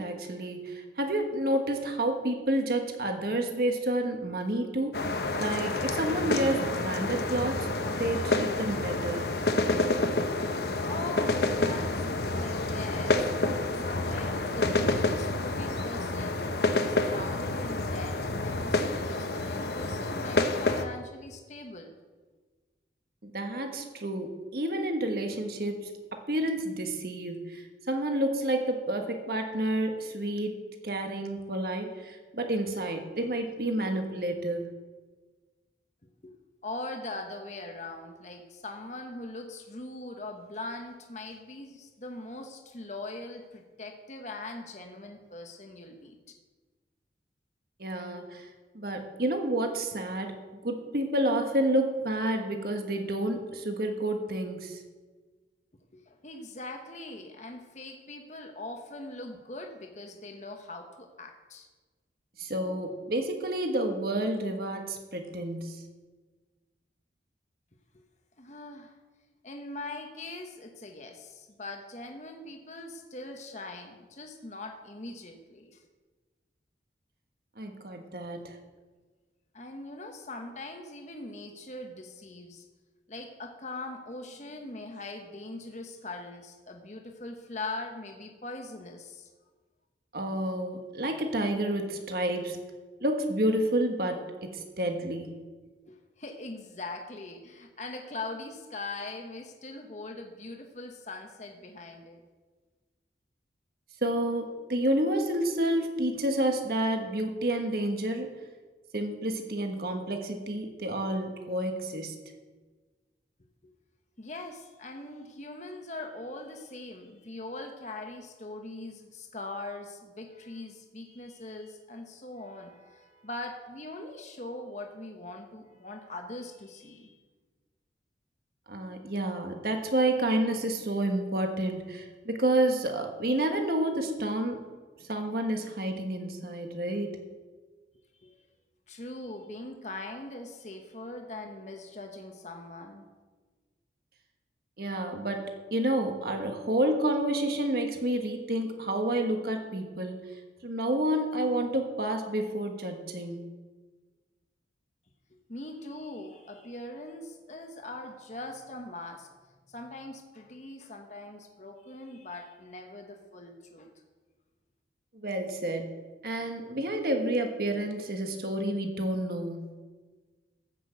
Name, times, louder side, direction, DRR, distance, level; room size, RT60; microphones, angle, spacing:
voice 1, 0.0-5.1 5.3-9.3 23.2-30.5 30.8-34.7 47.8-48.5 48.7-50.4 50.6-54.8 62.4-65.8 77.6-78.5 90.1-92.6 93.0-95.4 104.0-108.3 108.9-112.1 128.7-134.6 135.0-137.2 144.8-150.2 150.6-153.4 165.1-166.0 166.2-169.7, right 1 dB, 55° right, 4 dB, 1.4 m, -30 dB
sound 1, 4.9-20.8, left 2 dB, 65° left, 0.9 m, -29 dB
voice 2, 10.5-16.4 16.7-21.9 36.2-36.3 36.6-46.2 55.9-61.7 68.4-69.0 69.4-75.8 78.5-78.6 79.5-82.6 83.1-89.3 95.9-102.2 114.2-127.2 138.2-138.4 138.9-143.1 155.5-159.3 159.7-163.9, left 2 dB, 40° left, 3 dB, 1.0 m, -41 dB
13.5 x 6.1 x 7.9 m, 1.4 s
head